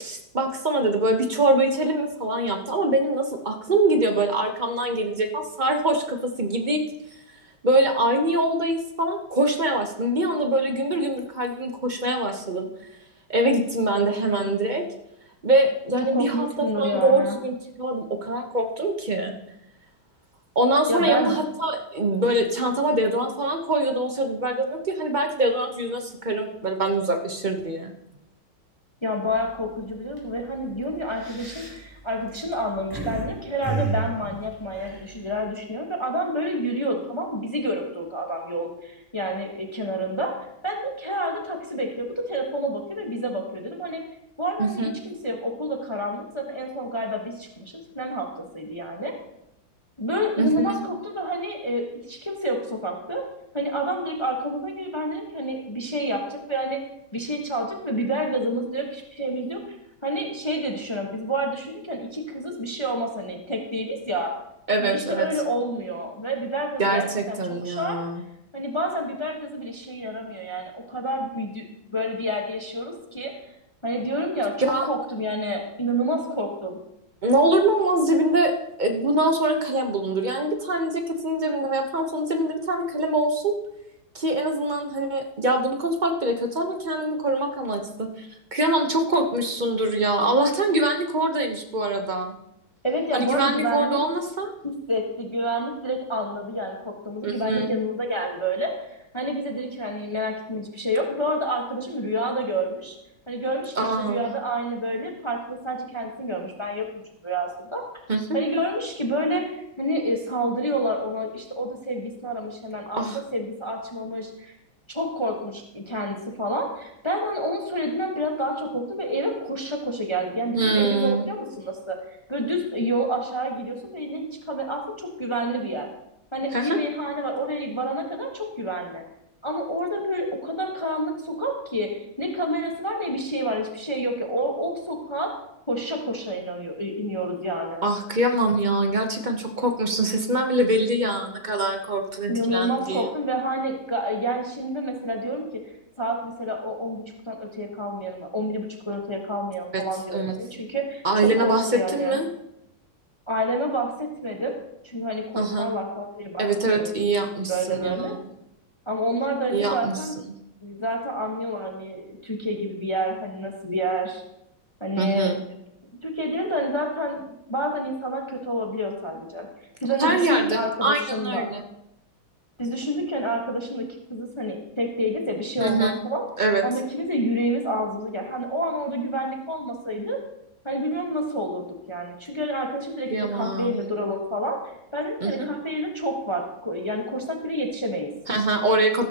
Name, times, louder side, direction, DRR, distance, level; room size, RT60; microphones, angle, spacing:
voice 1, 0.0-6.8 7.6-12.7 13.3-14.8 15.4-19.3 20.5-27.9 44.6-44.9 50.4-50.8 64.7-65.3 66.8-68.2 74.7-74.9 77.2-78.5 78.8-83.6 84.1-92.3 93.1-94.5 97.2-97.7 103.8-104.2 108.1-108.4 112.9-113.2 120.5-121.3 126.5-126.8 137.8-143.1 149.7-149.8 150.1-150.3 151.0-152.3 155.4-155.7 156.4-158.2 159.5-160.0 160.3-160.4 165.0-165.4 170.0-171.6 175.6-175.9 176.4-176.6 183.1-183.8 185.2-185.5 188.3-189.1, right 2 dB, 40° right, 4 dB, 0.7 m, -24 dB
voice 2, 16.1-17.4 20.9-21.4 29.0-44.0 44.4-48.3 48.5-49.1 50.0-53.2 53.5-56.8 57.1-59.6 60.0-64.4 64.8-68.0 68.5-71.6 71.9-73.3 73.8-76.8 92.8-94.0 94.6-98.9 99.1-102.9 103.3-106.9 107.2-107.8 108.3-114.5 114.9-122.0 122.3-125.9 126.3-129.0 129.4-135.4 135.7-137.9 142.3-152.2 153.3-154.6 154.8-156.5 156.8-158.1 158.9-160.1 160.6-164.2 164.8-165.3 166.0-169.5 169.8-171.5 172.6-176.2 176.6-180.2 180.6-184.6 184.9-188.1, equal, 15° left, 1 dB, 1.1 m, -28 dB
sound 1, 29.3-29.6 30.0-30.2 30.9-33.2 33.6-35.4, right 4 dB, 10° right, 4.0 m, -31 dB
14.5 x 13.0 x 2.9 m, 0.82 s
omnidirectional pair, 2.2 m